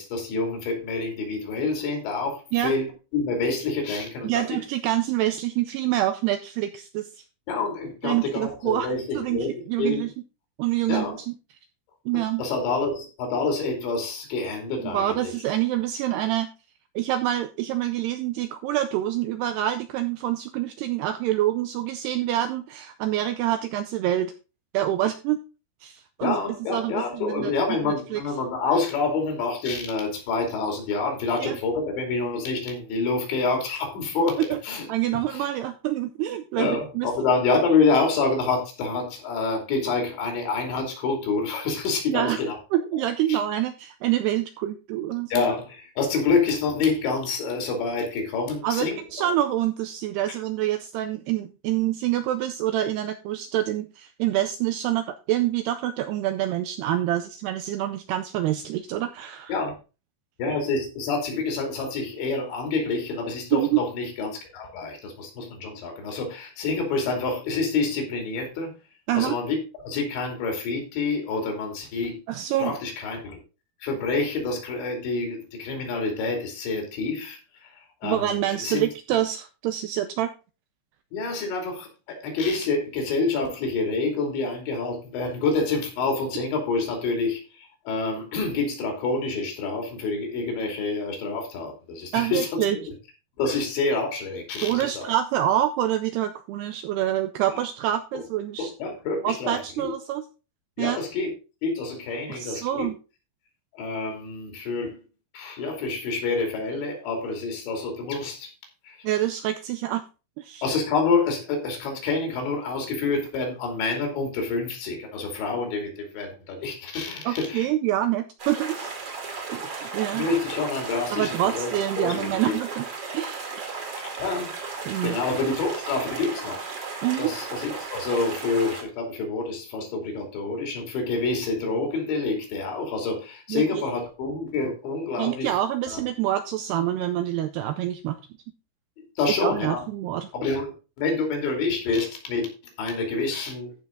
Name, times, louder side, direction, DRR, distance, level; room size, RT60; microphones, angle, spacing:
voice 1, 0.0-4.4 7.5-10.1 10.9-11.1 12.4-15.3 26.2-34.8 35.3-35.4 36.6-42.6 42.9-43.0 43.3-43.4 45.3-49.3 59.5-59.7 60.4-68.7 69.1-69.6 69.8-72.2 72.6-73.4 73.8-79.2 81.1-92.7 93.4-95.1 97.5-97.6 98.1-98.2 98.6-99.9 100.8-101.3 101.6-102.9 103.7-105.0 105.3-108.5 108.8-109.0 110.6-117.7 120.1-122.5 124.2-124.7 125.0-126.7 127.2-135.6 135.9-136.0 139.0-139.8 140.3-140.7 141.0-142.5 142.8-143.7, left 3 dB, 70° left, 3 dB, 5.0 m, -27 dB
voice 2, 4.2-7.1 8.0-8.9 9.2-10.1 10.6-11.3 12.1-12.4 14.8-16.5 17.0-24.3 24.7-25.4 25.8-26.4 26.7-27.5 27.8-28.2 31.4-31.6 34.5-34.6 34.9-37.1 42.1-42.4 42.7-45.5 48.6-59.6 63.5-63.8 69.1-69.4 72.3-72.8 78.0-80.3 92.1-92.8 94.6-98.7 99.2-100.2 100.8-101.0 102.3-103.0 109.0-110.0 110.4-110.6 117.3-119.0 119.5-120.3 121.1-122.9 123.1-123.5 124.9-125.2 127.0-127.3 133.5-133.6 135.2-138.2 139.4-140.3, right 13 dB, 85° right, 9 dB, 2.4 m, -26 dB
sound 1, 118.4-128.8, right 4 dB, 40° right, 2.5 m, -35 dB
14.0 x 5.7 x 3.8 m, 0.32 s
omnidirectional pair, 5.3 m